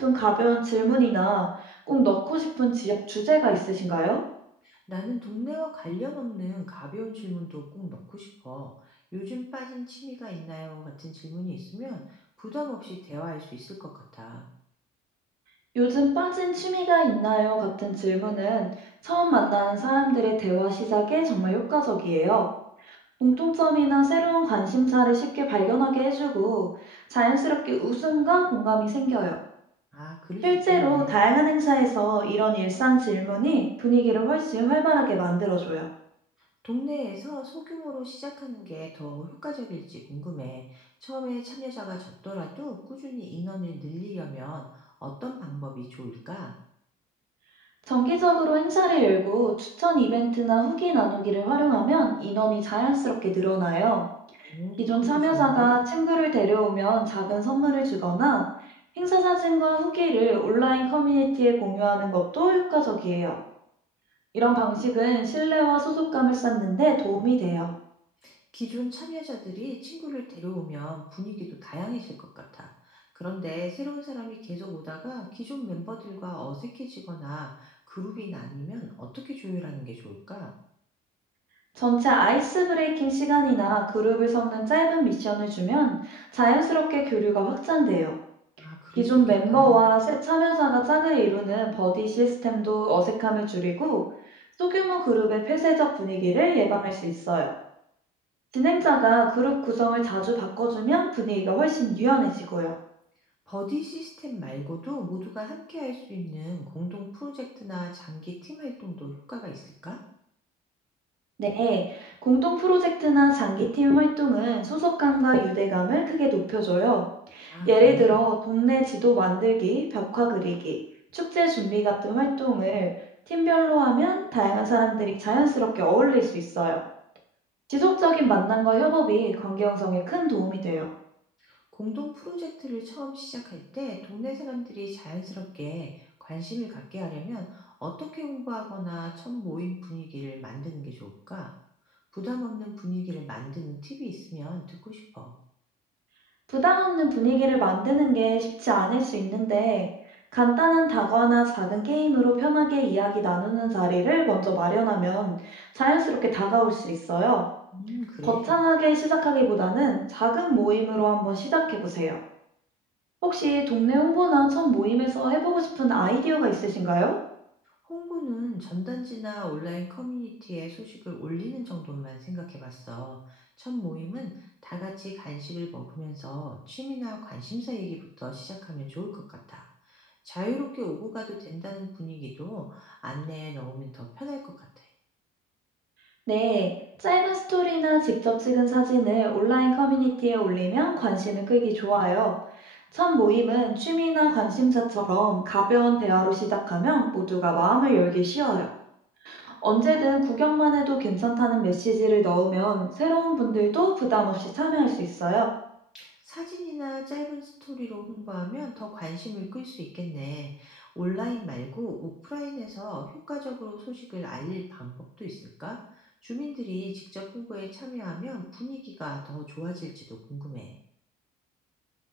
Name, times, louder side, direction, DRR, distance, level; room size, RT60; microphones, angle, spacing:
voice 1, 0.0-4.2 15.7-18.7 19.0-22.5 22.9-23.0 23.2-29.4 30.4-35.9 47.9-54.0 54.4-54.5 54.9-58.4 59.0-63.4 64.3-67.7 81.8-88.1 89.0-94.0 94.6-97.5 98.5-102.7 111.4-117.0 117.3-120.8 121.1-122.9 123.3-126.8 127.7-130.9 146.5-149.9 150.3-157.4 158.2-162.2 163.2-167.2 186.3-186.7 187.0-192.3 192.6-198.7 199.2-205.5, right 2 dB, 65° right, 2 dB, 0.7 m, -23 dB
voice 2, 4.6-14.5 29.9-31.2 36.4-46.5 54.4-55.8 68.2-80.5 88.6-89.9 103.5-110.0 117.5-118.2 131.4-141.5 141.9-145.3 157.7-158.6 167.6-184.9 205.9-220.8, equal, ahead, -3 dB, 0.4 m, -36 dB
2.4 x 2.3 x 3.6 m, 0.70 s
cardioid pair, 110°, 17 cm